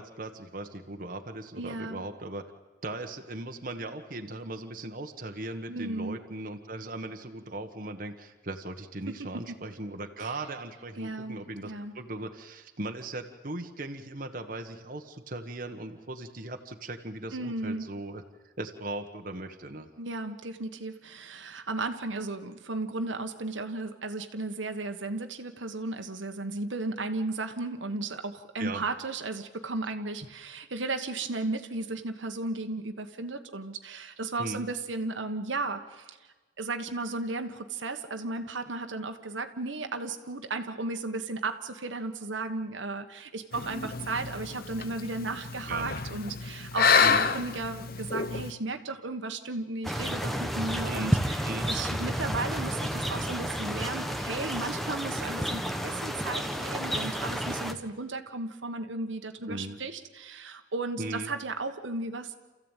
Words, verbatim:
Arbeitsplatz. Ich weiß nicht, wo du arbeitest oder Ja. überhaupt, aber da ist äh, muss man ja auch jeden Tag immer so 'n bisschen austarieren mit den Mhm. Leuten und vielleicht ist einer nicht so gut drauf, wo man denkt: „Vielleicht sollte ich den nicht so ansprechen oder grade ansprechen und Ja, gucken, ob ihn das ja. bedrückt“, oder so. Man ist ja durchgängig immer dabei, sich auszutarieren und vorsichtig abzuchecken, wie das Umfeld Mhm. so es braucht oder möchte, ne? Ja, definitiv. Am Anfang also, vom Grunde aus bin ich auch 'ne also, ich bin 'ne sehr, sehr sensitive Person, also, sehr sensibel in einigen Sachen und auch Ja. empathisch. Also, ich bekomme eigentlich relativ schnell mit, wie sich 'ne Person gegenüber findet und das war auch so 'n Mhm. bisschen, ähm, ja, sage ich mal, so 'n Lernprozess. Also, mein Partner hat dann oft gesagt: „Ne, alles gut“, einfach um mich so 'n bisschen abzufedern und zu sagen, äh, ich brauche einfach Zeit, aber ich habe dann immer wieder Ja. nachgehakt und auch tiefgründiger gesagt: „Hey, ich merke doch, irgendwas stimmt nicht, irgendwas funktioniert“, und Mhm. ich mittlerweile muss ich das auch so 'n bisschen lernen, okay, manchmal muss alles noch 'n bisschen Zeit brauchen und alles muss so 'n bisschen runterkommen, bevor man irgendwie da drüber Mhm. spricht und das Mhm. hat ja auch irgendwie was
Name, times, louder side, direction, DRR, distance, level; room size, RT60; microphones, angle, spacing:
voice 1, 0.0-2.4 2.8-19.9 28.6-28.8 34.4-34.7 45.7-45.9 46.9-47.3 50.8-51.2 51.4-51.7 59.5-59.8 61.0-61.3, right 2 dB, 45° right, 5 dB, 1.4 m, -38 dB
voice 2, 1.6-2.0 5.7-6.2 9.0-9.6 10.2-10.3 11.0-11.9 17.3-17.8 20.0-36.1 36.6-62.3, right 3 dB, 80° right, 6 dB, 1.5 m, -35 dB
sound 1, 43.5-48.5, left 5 dB, 50° left, 0.9 m, -28 dB
sound 2, 49.8-57.7, equal, ahead, 1.2 m, -31 dB
28.5 x 15.0 x 9.1 m, 1.3 s
head